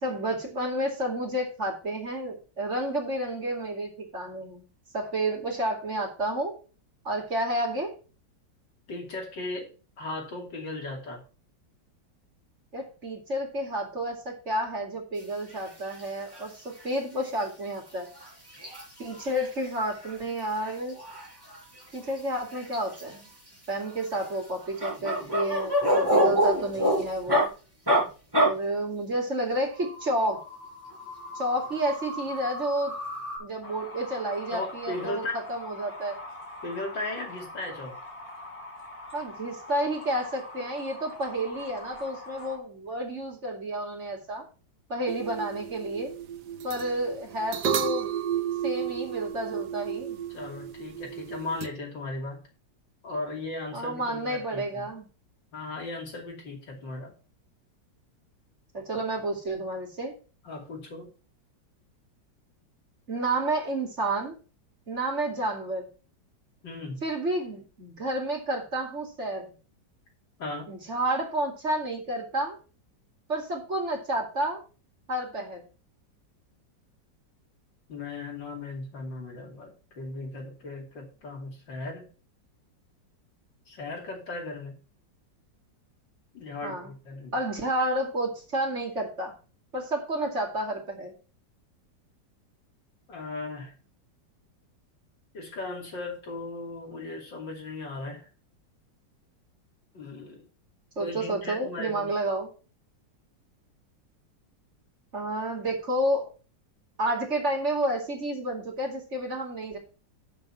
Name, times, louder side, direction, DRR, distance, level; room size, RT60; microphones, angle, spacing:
voice 1, 0.0-4.6 4.9-6.5 7.0-7.9 12.7-18.1 19.0-21.0 21.9-23.3 23.7-27.5 28.4-30.4 31.3-32.9 33.4-36.2 39.1-44.4 44.9-46.1 46.6-48.1 48.6-50.2 53.7-55.1 58.7-60.1 63.1-64.3 64.9-65.9 67.0-69.5 70.7-72.6 73.3-74.6 75.1-75.7 86.6-86.9 87.3-89.3 89.7-91.1 101.0-102.5 105.1-106.3 107.0-109.8, right 1 dB, 40° right, 1 dB, 2.7 m, -30 dB
voice 2, 8.9-9.7 10.0-11.2 34.5-35.4 36.6-38.0 50.3-52.4 53.0-54.9 55.5-57.1 60.4-61.1 66.6-67.0 70.4-70.7 77.9-82.1 83.7-84.8 86.3-87.3 93.1-93.7 95.3-98.3 99.9-100.4 101.0-102.1, left 2 dB, 75° left, 0 dB, 3.4 m, -37 dB
sound 1, 15.5-15.7 16.0-16.1 16.3-16.4 16.8-16.9 17.3-17.4 17.7-19.6 20.0-20.1 20.4-22.2 22.5-23.3 23.8-27.4 27.9-28.0 28.3-28.5 29.6-33.4, equal, 10° right, 5.1 m, -28 dB
sound 2, 33.6-42.6, left 1 dB, 30° left, 2.4 m, -43 dB
sound 3, 45.1-51.7, right 10 dB, 65° right, 1.4 m, -33 dB
7.3 x 6.7 x 6.0 m, 0.35 s
omnidirectional pair, 2.0 m